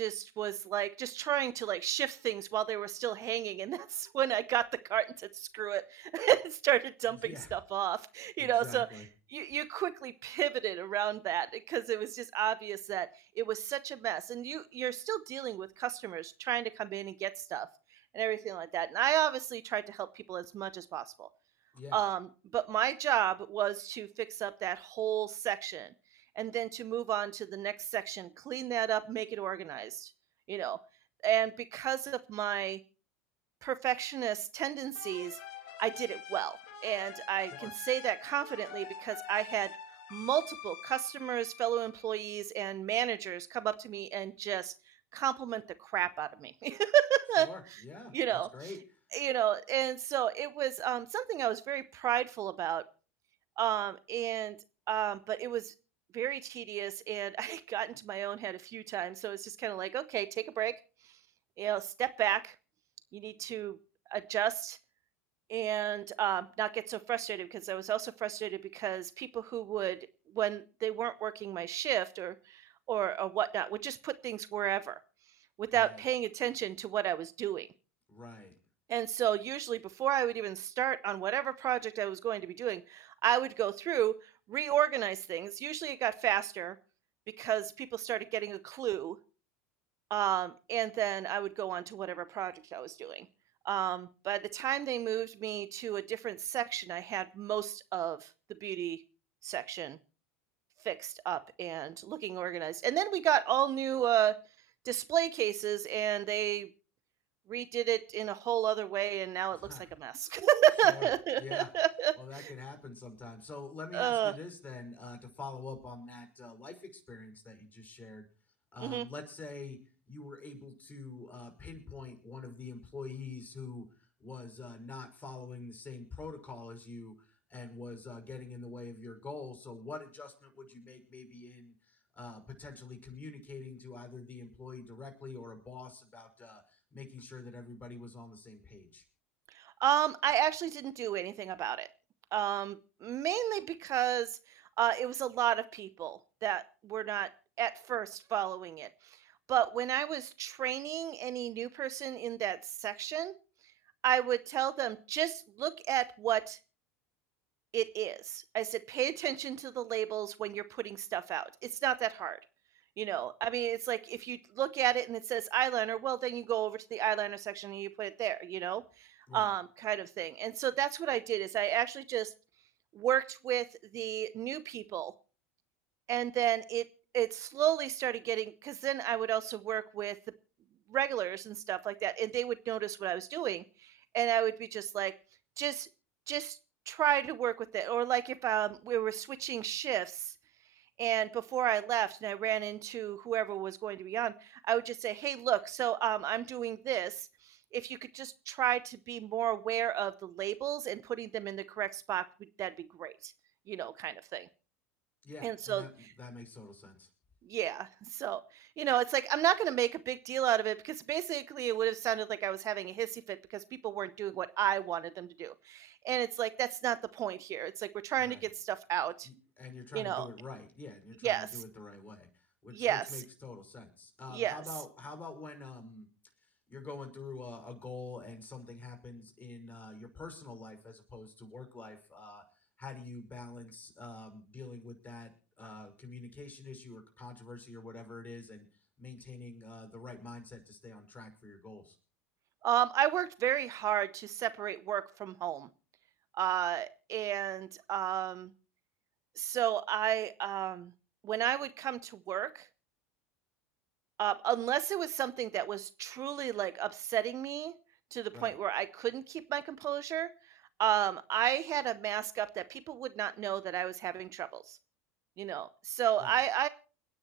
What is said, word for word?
just was, like, just trying to, like, shift things while they were still hanging, and that's when I got the cart and said, "Screw it," and started dumping Yeah, stuff off, you know, so exactly. you you quickly pivoted around that because it was just obvious that it was such a mess, and you you're still dealing with customers trying to come in and get stuff and everything like that, and I obviously tried to help people as much as possible. Yeah. Um, but my job was to fix up that whole section and then to move on to the next section, clean that up, make it organized, you know. And because of my perfectionist tendencies, I did it well. And I can Sure. say that confidently because I had multiple customers, fellow employees, and managers come up to me and just compliment the crap out of me. Sure. Yeah. you That's know, great. you know, and so it was um, something I was very prideful about, um, and um, but it was very tedious, and I got into my own head a few times. So it's just kind of like, okay, take a break, you know, step back. You need to adjust and um, not get so frustrated because I was also frustrated because people who would, when they weren't working my shift or or, or whatnot, would just put things wherever without Right. paying attention to what I was doing. Right. And so usually before I would even start on whatever project I was going to be doing, I would go through, reorganize things. Usually it got faster because people started getting a clue. Um, and then I would go on to whatever project I was doing. Um, by the time they moved me to a different section, I had most of the beauty section fixed up and looking organized. And then we got all new uh, display cases, and they redid it in a whole other way, and now it looks like a mess. Sure. Yeah. Well, that can happen sometimes. So let me ask you uh, this then, uh, to follow up on that uh, life experience that you just shared. Um, mhm. Let's say you were able to uh, pinpoint one of the employees who was uh, not following the same protocol as you and was uh, getting in the way of your goals. So, what adjustment would you make maybe in uh, potentially communicating to either the employee directly or a boss about uh, making sure that everybody was on the same page? Um, I actually didn't do anything about it. Um, mainly because uh, it was a lot of people that were not at first following it. But when I was training any new person in that section, I would tell them just look at what it is. I said, pay attention to the labels when you're putting stuff out. It's not that hard. You know, I mean, it's like if you look at it and it says eyeliner, well, then you go over to the eyeliner section and you put it there, you know, Right. um, kind of thing. And so that's what I did is I actually just worked with the new people, and then it it slowly started getting, because then I would also work with the regulars and stuff like that, and they would notice what I was doing, and I would be just like, just just try to work with it. Or like if um, we were switching shifts, and before I left and I ran into whoever was going to be on, I would just say, "Hey, look, so um, I'm doing this. If you could just try to be more aware of the labels and putting them in the correct spot, would- that'd be great." You know, kind of thing. Yeah, And and so that that makes total sense. yeah. So, you know, it's like I'm not going to make a big deal out of it because basically it would have sounded like I was having a hissy fit because people weren't doing what I wanted them to do. And it's like that's not the point here. It's like we're trying to Right. get stuff out, Y- And you're you trying to do know. it right. Yeah, and you're trying to do Yes. it the right way, which which Yes. makes total sense. Um, how Yes. about how about when um you're going through a, a goal and something happens in uh, your personal life as opposed to work life? Uh, how do you balance um, dealing with that uh, communication issue or controversy or whatever it is, and maintaining uh, the right mindset to stay on track for your goals? Um, I worked very hard to separate work from home. Uh, and um, so I, um, when I would come to work, Um, unless it was something that was truly, like, upsetting me to the point Right. where I couldn't keep my composure, um, I had a mask up that people would not know that I was having troubles, you know? So I Right. I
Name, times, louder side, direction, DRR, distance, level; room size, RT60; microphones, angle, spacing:
voice 1, 0.0-8.9 9.3-13.1 13.4-17.7 18.1-21.3 21.9-22.3 22.5-25.9 26.4-30.1 30.5-30.8 31.2-32.8 33.6-35.4 35.8-36.6 36.8-39.7 40.1-44.7 45.1-47.5 48.1-48.5 49.1-52.8 53.6-54.6 54.9-55.7 56.1-60.8 61.6-62.5 63.1-63.8 64.1-64.8 65.5-70.1 70.3-74.9 75.6-77.7 78.9-84.2 84.5-86.8 87.3-89.2 90.1-93.3 93.6-98.3 98.6-99.0 99.4-100.0 100.8-104.4 104.8-106.7 107.5-109.6 110.0-112.5 113.9-114.3 118.8-119.1 139.5-141.9 142.3-142.8 143.0-144.3 144.8-147.3 147.6-148.9 149.5-153.4 154.0-156.6 157.7-162.4 163.0-169.1 169.3-172.3 173.0-173.7 173.9-175.1 176.1-176.9 177.1-180.2 180.9-185.1 185.6-185.9 186.3-186.6 186.9-190.3 191.0-202.2 202.6-203.3 203.7-204.5 205.4-205.8 207.5-219.3 219.9-220.3 221.2-221.5 222.7-223.0 224.3-224.6 242.6-245.7 246.4-248.5 249.4-250.9 251.2-252.7 254.2-257.7 258.1-260.3 260.8-264.8 265.4-266.7, right 12 dB, 45° right, 15 dB, 0.7 m, -32 dB
voice 2, 7.1-7.6 8.4-9.0 21.7-22.0 37.4-37.7 47.4-48.8 75.7-76.0 78.1-78.6 109.5-109.9 110.8-111.1 111.4-111.7 112.2-118.2 118.7-139.0 169.3-169.5 205.2-207.1 218.2-218.5 219.2-226.1 226.4-235.3 235.6-242.0 258.3-258.6 266.2-266.4, left 3 dB, 20° left, 6 dB, 5.9 m, -46 dB
sound 1, 34.9-42.4, left 8 dB, 65° left, 2.8 m, -46 dB
29.0 x 9.8 x 3.1 m, 0.37 s
hypercardioid pair, 80°, 8 cm